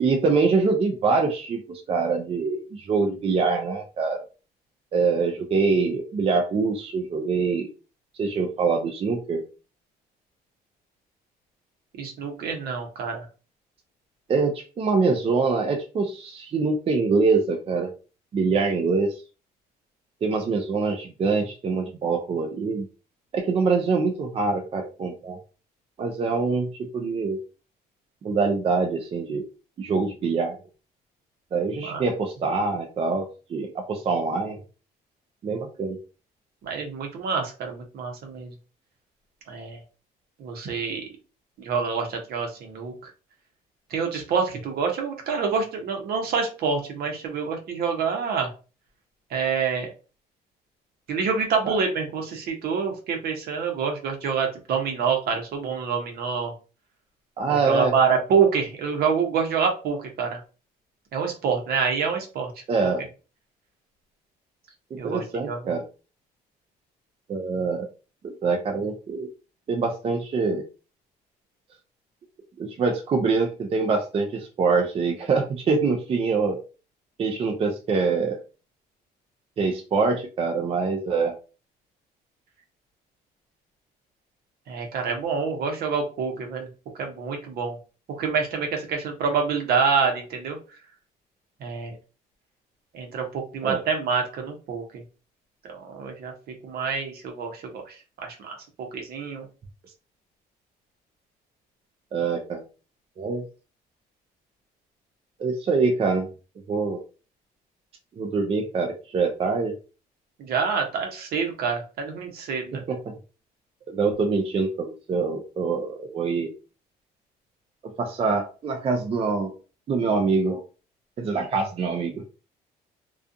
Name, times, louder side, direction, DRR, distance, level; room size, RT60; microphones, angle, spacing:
voice 1, 0.0-4.2 4.9-7.7 8.2-9.4 14.3-17.9 18.3-19.1 20.2-22.9 23.3-25.4 26.0-27.4 28.2-29.5 29.8-30.6 31.5-34.6 35.4-36.0 51.7-51.8 57.4-57.9 62.7-63.0 65.0-65.8 67.3-67.9 68.2-69.3 69.7-70.6 72.6-76.6 77.2-78.4 79.6-81.3 93.6-93.8 102.1-102.6 103.2-103.5 105.4-106.3 106.7-107.0 108.2-109.7 112.7-113.1 113.9-116.5 118.0-119.5 119.9-120.6 121.2-122.3, right 4 dB, 35° right, 2 dB, 0.5 m, -24 dB
voice 2, 12.0-13.2 31.8-32.0 36.6-38.5 39.5-39.8 40.4-41.1 41.6-42.9 43.9-48.5 49.3-49.9 51.1-56.5 57.5-60.4 61.1-62.5 62.8-62.9 65.0-65.7 84.7-86.7 87.0-87.8 88.2-90.6 91.6-91.9 92.9-95.0 95.6-97.8 98.2-99.5 110.4-112.8, right 5 dB, 65° right, 2 dB, 0.9 m, -27 dB
2.4 x 2.4 x 2.6 m, 0.33 s
cardioid pair, 110°, 17 cm